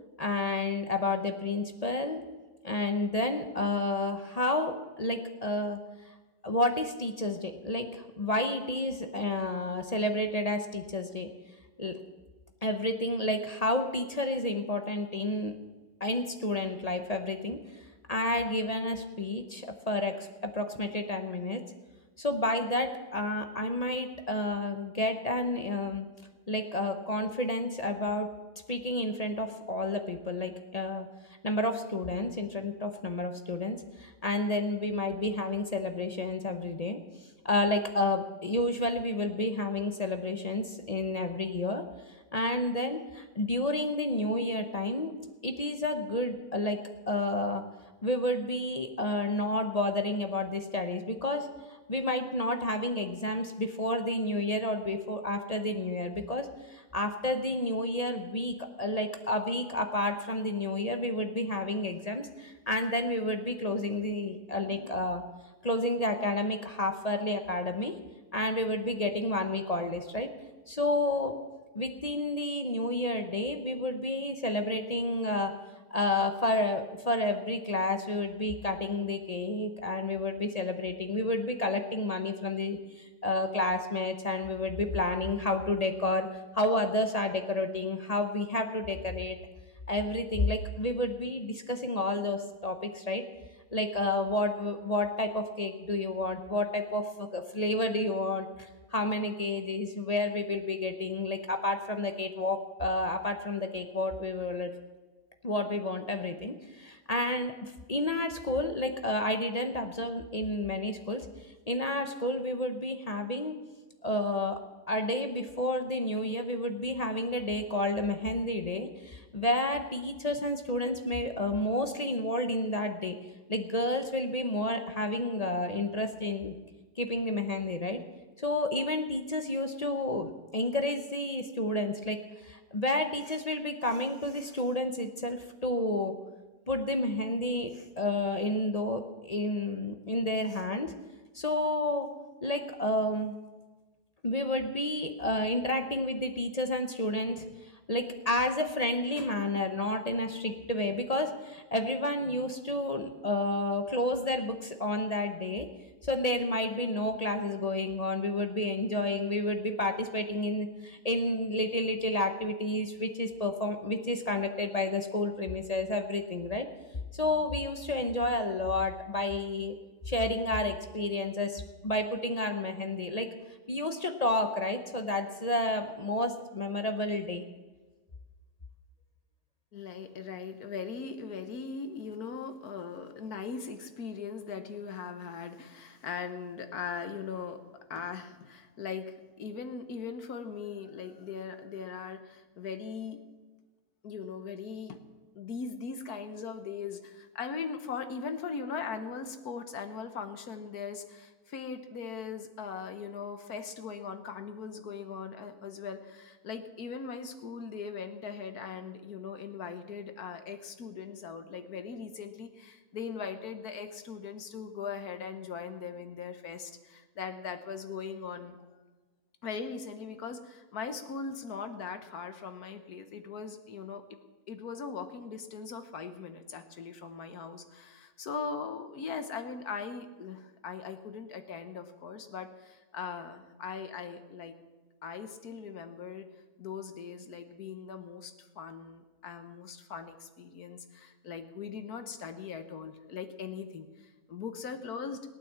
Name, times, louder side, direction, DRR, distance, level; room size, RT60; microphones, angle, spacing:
voice 1, 0.2-2.2 2.6-5.8 6.4-11.3 11.8-11.9 12.6-15.6 16.0-17.8 18.1-21.6 22.2-26.1 26.5-28.3 28.7-31.1 31.4-37.0 37.4-41.8 42.3-45.1 45.4-46.8 47.1-47.6 48.0-51.5 51.9-65.2 65.6-68.0 68.3-70.3 70.7-71.3 71.7-75.5 75.9-86.3 86.5-89.4 89.9-93.2 93.7-104.7 105.4-111.3 111.7-113.6 114.0-114.6 114.9-123.1 123.5-126.5 127.0-128.0 128.4-136.1 136.7-140.9 141.3-142.1 142.4-143.3 144.2-147.5 147.9-155.7 156.0-166.7 167.1-169.7 170.1-173.3 173.7-177.4, left 2 dB, 30° left, 6 dB, 0.8 m, -30 dB
voice 2, 179.7-193.2 194.0-195.0 195.4-218.6 219.4-224.2 224.5-234.6 235.0-236.3 236.6-245.2, left 6 dB, 65° left, 8 dB, 1.6 m, -40 dB
18.5 x 9.0 x 7.4 m, 1.3 s
omnidirectional pair, 1.8 m